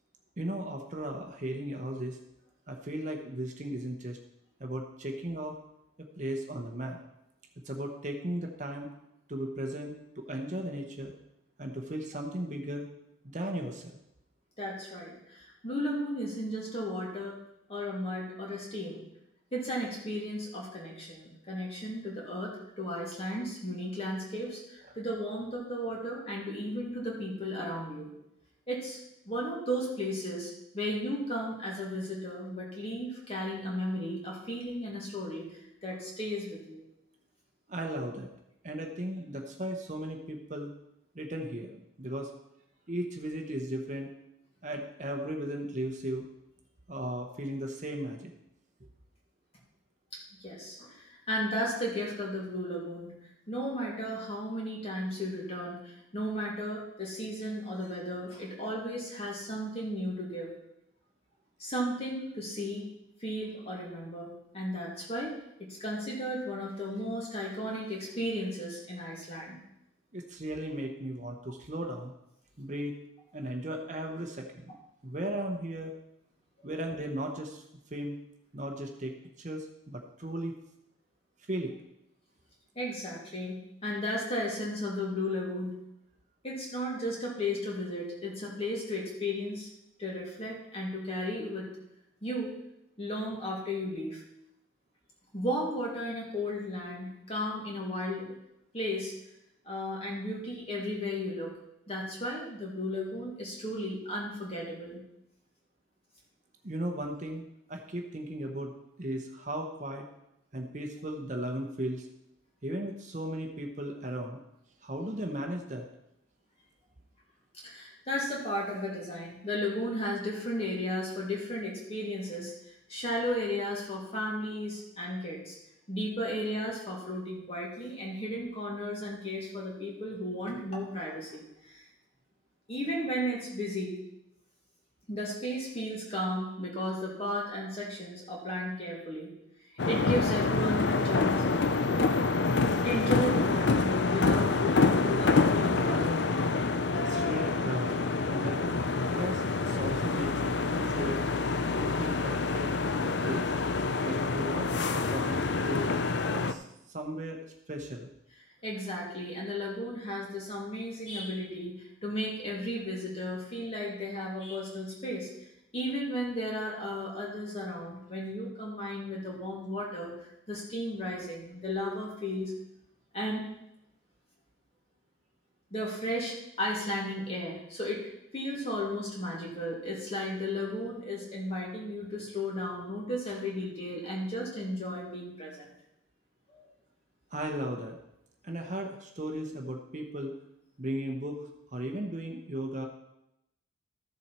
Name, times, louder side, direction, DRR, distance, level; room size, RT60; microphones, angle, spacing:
voice 1, 0.4-2.2 2.7-4.2 4.6-5.6 6.0-7.0 7.6-8.9 9.3-11.1 11.6-12.9 13.2-14.0 24.9-25.0 37.7-38.3 38.6-40.7 41.1-42.3 42.9-44.1 44.6-46.2 46.9-48.3 70.1-72.1 72.6-72.9 73.3-74.8 75.0-75.9 76.6-77.6 77.9-78.2 78.5-80.6 81.5-81.7 106.6-108.7 109.0-110.1 110.5-112.1 112.6-114.4 114.8-115.9 146.9-148.6 149.0-151.2 151.8-153.5 154.0-155.9 156.3-158.1 187.3-188.0 188.4-190.3 190.8-192.9, right 1 dB, 40° right, 3 dB, 0.9 m, -36 dB
voice 2, 14.6-17.3 17.7-19.0 19.5-28.1 28.7-29.0 29.2-36.8 50.1-53.1 53.5-60.5 61.6-62.8 63.2-65.3 65.6-69.6 76.6-76.7 82.7-83.6 83.8-85.7 86.4-89.7 90.0-91.7 92.2-92.5 93.0-94.2 95.3-98.3 98.7-99.1 99.6-101.5 101.9-105.0 117.5-125.6 125.9-131.9 132.7-133.9 135.1-139.3 139.9-141.4 141.9-142.2 142.8-146.3 158.6-172.5 173.1-173.4 175.7-178.0 178.3-185.7 186.5-186.6, left 1 dB, 30° left, -3 dB, 2.7 m, -35 dB
sound 1, 139.8-156.5, left 3 dB, 60° left, 0.5 m, -27 dB
13.5 x 7.2 x 4.4 m, 0.84 s
head